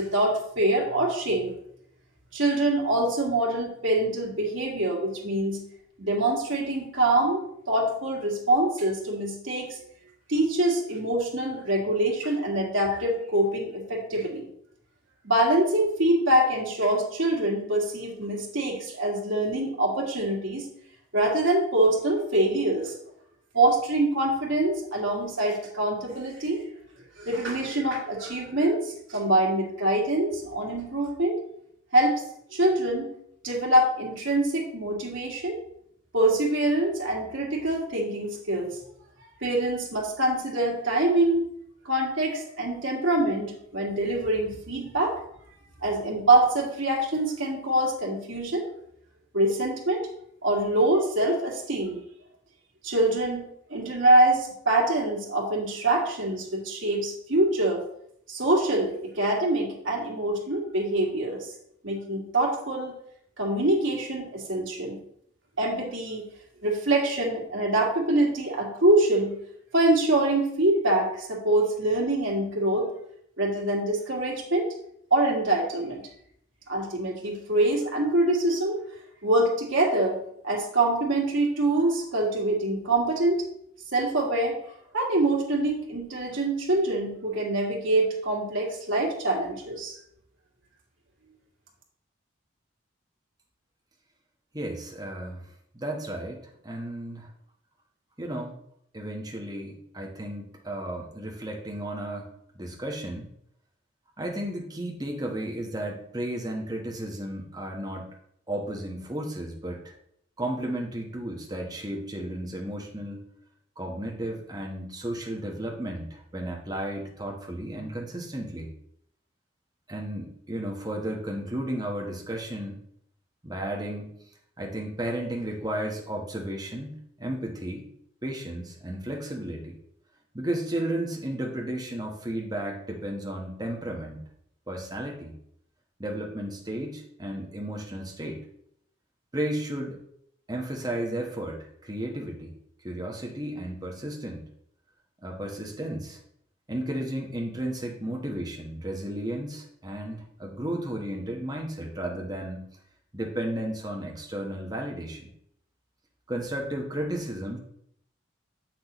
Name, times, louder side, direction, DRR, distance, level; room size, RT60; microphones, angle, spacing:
voice 1, 0.0-1.5 2.3-5.6 6.0-9.8 10.3-14.5 15.2-20.7 21.1-22.9 23.5-26.6 27.2-31.4 31.9-32.2 32.5-33.1 33.4-35.6 36.1-38.8 39.2-41.5 41.9-45.2 45.8-48.7 49.3-50.1 50.4-52.0 52.8-57.8 58.3-61.5 61.8-62.9 63.4-65.0 65.6-66.3 66.6-69.3 69.7-72.9 73.4-74.7 75.1-76.0 76.7-78.8 79.2-83.4 83.9-84.6 84.9-90.0, right 1 dB, 80° right, -1 dB, 1.8 m, -24 dB
voice 2, 94.5-95.4 95.7-97.3 98.2-98.6 98.9-102.3 102.5-103.3 104.2-108.1 108.5-109.9 110.4-113.2 113.8-118.7 119.9-122.8 123.4-124.2 124.6-127.9 128.2-129.8 130.3-134.3 134.7-135.3 136.0-138.5 139.3-140.0 140.5-142.5 142.8-144.5 145.2-146.2 146.7-152.7 153.1-155.3 156.3-157.6, right 1 dB, 20° right, 0 dB, 1.1 m, -33 dB
7.2 x 6.0 x 3.0 m, 0.71 s
head